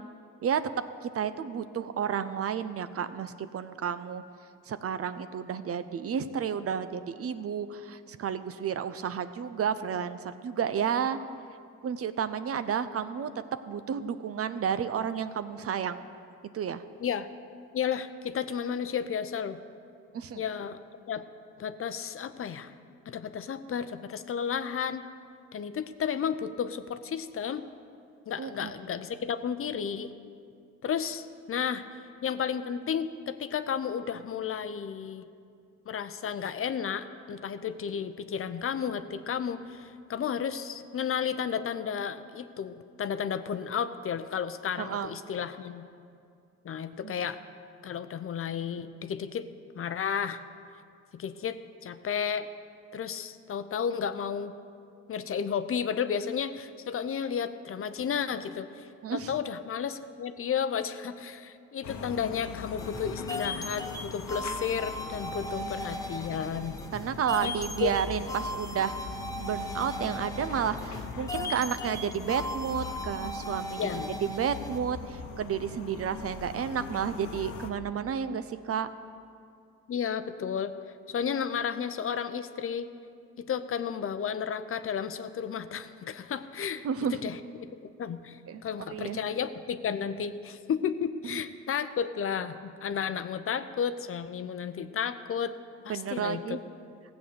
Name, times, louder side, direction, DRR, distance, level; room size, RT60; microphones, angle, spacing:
voice 1, 1.0-4.2 4.7-11.2 11.8-13.3 13.7-16.1 16.5-16.8 20.1-20.4 28.4-28.7 44.8-45.1 47.0-47.2 59.0-59.3 65.6-65.7 66.9-68.9 69.4-73.8 74.2-78.9 86.8-87.2 88.5-88.6 88.9-89.2 91.2-91.4 95.9-96.6, right 8 dB, 50° right, 12 dB, 0.6 m, -31 dB
voice 2, 17.7-19.6 20.4-20.8 21.1-21.2 21.6-22.7 23.1-25.1 25.5-27.7 28.3-30.1 30.8-35.3 35.9-45.9 46.6-47.4 47.8-49.5 49.7-50.4 51.1-52.5 52.9-54.5 55.1-66.8 67.4-67.5 67.8-67.9 73.8-74.1 79.9-80.7 81.1-82.9 83.4-95.5 95.8-96.6, left 7 dB, 45° left, 11 dB, 0.7 m, -33 dB
sound 1, 61.8-77.7, left 6 dB, 90° left, 1.0 m, -41 dB
sound 2, 62.8-74.8, left 1 dB, 10° left, 0.9 m, -38 dB
15.0 x 7.9 x 6.8 m, 2.3 s
cardioid pair, 90°, 30 cm